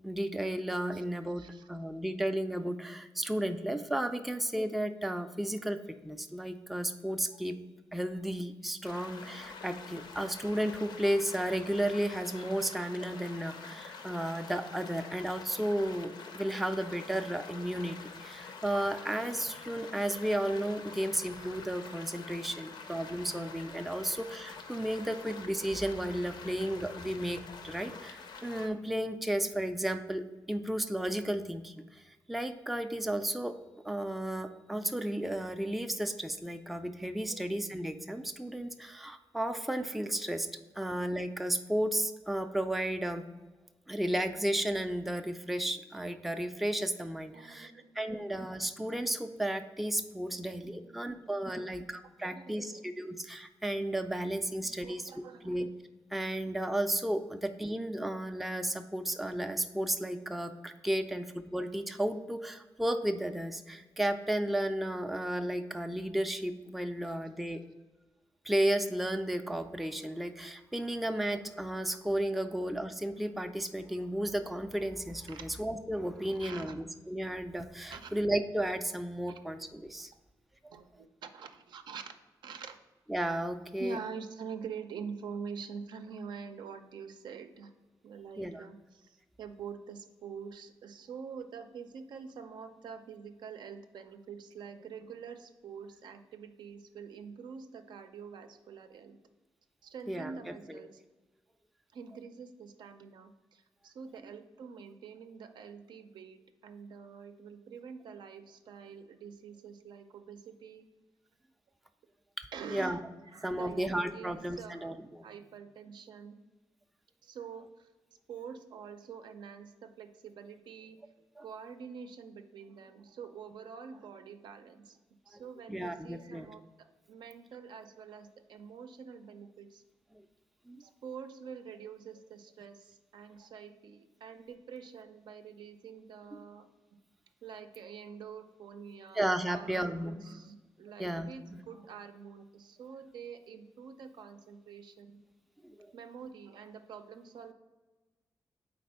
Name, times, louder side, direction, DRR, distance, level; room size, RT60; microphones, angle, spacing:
voice 1, 0.0-1.4 1.7-7.6 7.9-33.5 33.8-40.5 40.8-43.2 43.9-55.0 55.4-55.7 56.1-67.6 68.5-80.1 83.1-84.0 88.4-88.6 100.1-100.8 112.4-113.0 113.4-115.2 121.4-121.5 125.7-126.5 130.1-130.2 130.7-130.8 136.3-136.4 139.1-140.2 141.0-141.3 145.6-145.9, right 1 dB, ahead, 7 dB, 0.3 m, -33 dB
voice 2, 1.4-1.7 37.3-37.4 47.3-48.1 50.3-51.7 52.2-52.8 54.5-55.6 75.3-75.5 76.4-76.8 77.9-78.1 79.3-79.4 80.7-82.2 82.4-82.8 83.8-87.7 88.0-99.2 99.8-101.0 101.9-110.9 112.5-116.4 117.2-117.9 118.3-121.0 121.4-125.0 125.3-126.6 127.1-129.8 130.8-136.7 137.4-145.2 145.9-147.5, right 6 dB, 75° right, 8 dB, 0.5 m, -46 dB
sound 1, 8.8-28.7, left 5 dB, 75° left, 0.6 m, -47 dB
4.3 x 4.1 x 5.3 m, 1.2 s
wide cardioid pair, 120°, 8 cm